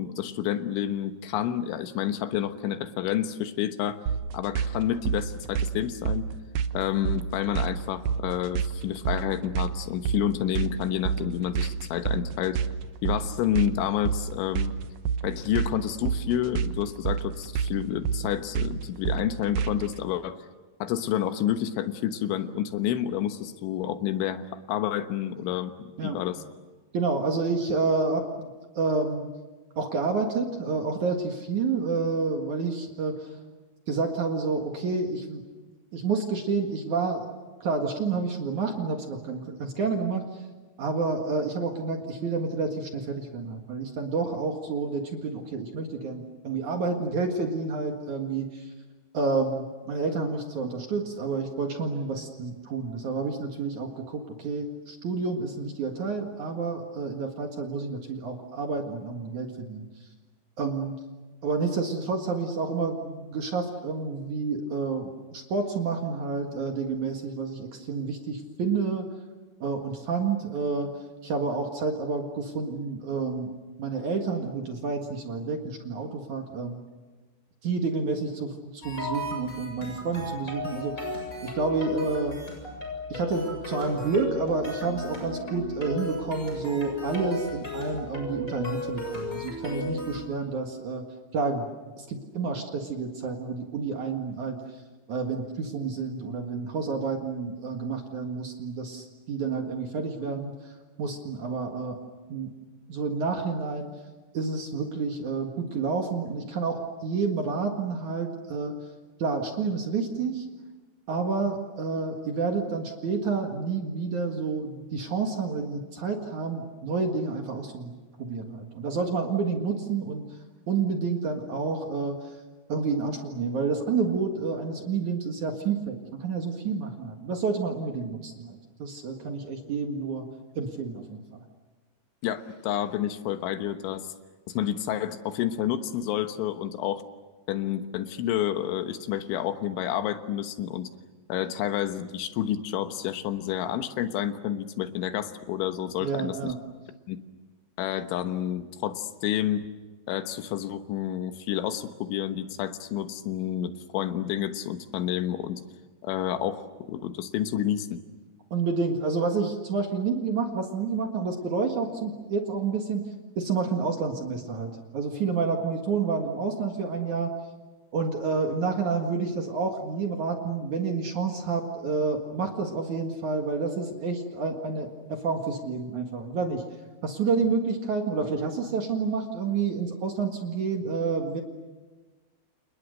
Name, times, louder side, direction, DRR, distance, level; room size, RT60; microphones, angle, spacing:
voice 1, 0.0-4.0 4.3-6.3 6.7-12.6 13.0-14.7 15.2-20.4 20.8-24.4 24.7-26.4 132.2-134.1 134.5-137.0 137.5-140.9 141.3-146.5 147.1-147.2 147.8-149.7 150.1-155.6 156.0-158.0, left 11 dB, 85° left, 9 dB, 3.6 m, -29 dB
sound 1, 4.1-19.9, right 7 dB, 80° right, 1.8 m, -29 dB
voice 2, 26.9-28.5 28.8-29.3 29.8-33.3 33.9-35.4 35.9-37.3 37.6-40.2 40.8-48.7 49.1-59.9 60.6-60.9 61.4-69.1 69.6-70.9 71.2-73.5 73.8-76.8 77.6-81.1 81.4-82.4 83.1-91.0 91.3-91.7 92.0-94.6 95.1-100.5 101.0-102.0 102.3-102.5 102.9-103.9 104.3-108.7 109.2-110.4 111.1-117.9 118.2-120.2 120.7-122.1 122.7-130.3 130.6-131.4 146.0-146.6 158.5-163.0 163.4-167.3 167.9-176.6 177.0-181.4, right 4 dB, 55° right, 3 dB, 2.5 m, -29 dB
sound 2, 78.8-90.2, left 1 dB, 15° left, 7.7 m, -35 dB
29.5 x 29.0 x 6.6 m, 1.3 s
omnidirectional pair, 5.4 m